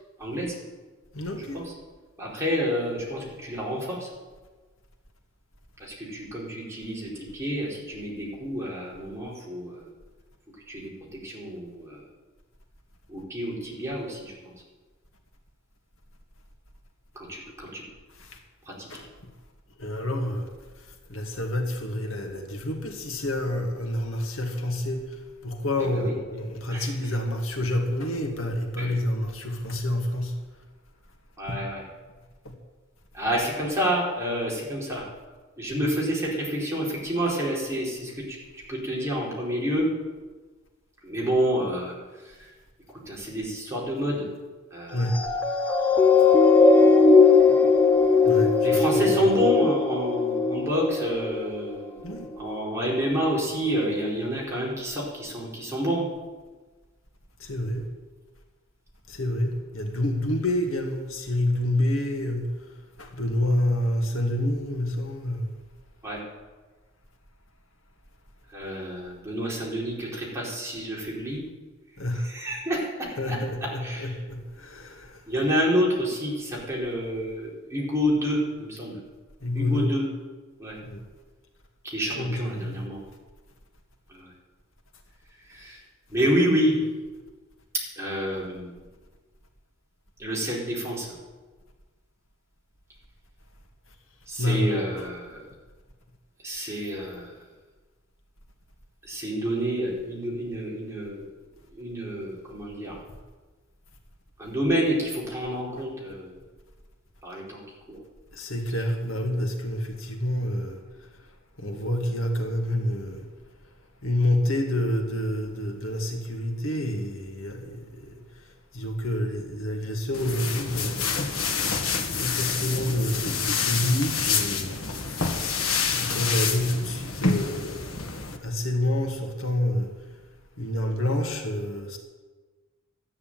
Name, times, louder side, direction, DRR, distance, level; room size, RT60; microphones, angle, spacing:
voice 1, 0.2-0.5 1.5-1.7 2.2-4.1 5.8-9.8 10.7-10.9 11.2-12.0 13.1-14.5 17.1-17.8 18.8-18.9 25.9-26.1 26.7-27.1 28.8-29.0 31.4-31.8 33.1-35.1 35.6-38.4 38.7-39.9 41.0-41.9 42.4-42.5 43.1-44.3 44.7-45.1 48.6-52.0 52.4-56.1 66.0-66.2 68.5-71.4 72.2-73.4 73.8-74.2 75.3-79.0 79.5-80.0 80.6-80.8 81.8-83.0 84.1-84.3 85.5-85.8 86.1-86.8 88.0-88.7 90.2-91.1 94.3-95.4 96.4-97.3 99.0-101.2 101.7-103.0 104.4-106.3 107.2-107.6 107.9-108.0 126.0-126.1, equal, 15° right, -5 dB, 4.7 m, -28 dB
voice 2, 1.1-1.6 18.2-18.4 18.9-19.0 19.8-20.5 21.1-25.0 25.4-30.3 31.5-31.6 32.5-32.6 33.2-33.3 35.7-35.9 44.9-45.2 48.2-49.4 52.0-52.3 57.4-57.9 59.1-62.5 63.0-65.5 72.0-72.3 73.1-75.2 79.4-80.0 80.8-81.0 82.2-82.8 94.4-95.1 105.8-105.9 108.3-110.8 111.6-113.2 114.0-118.2 118.7-121.1 122.1-124.8 125.9-127.8 128.4-129.9 130.6-132.0, left 1 dB, 75° left, 2 dB, 2.1 m, -28 dB
sound 1, 45.0-51.7 52.3-52.5, left 4 dB, 10° left, 1.3 m, -19 dB
sound 2, 120.1-128.4, left 5 dB, 90° left, 1.8 m, -28 dB
13.5 x 9.7 x 9.2 m, 1.3 s
head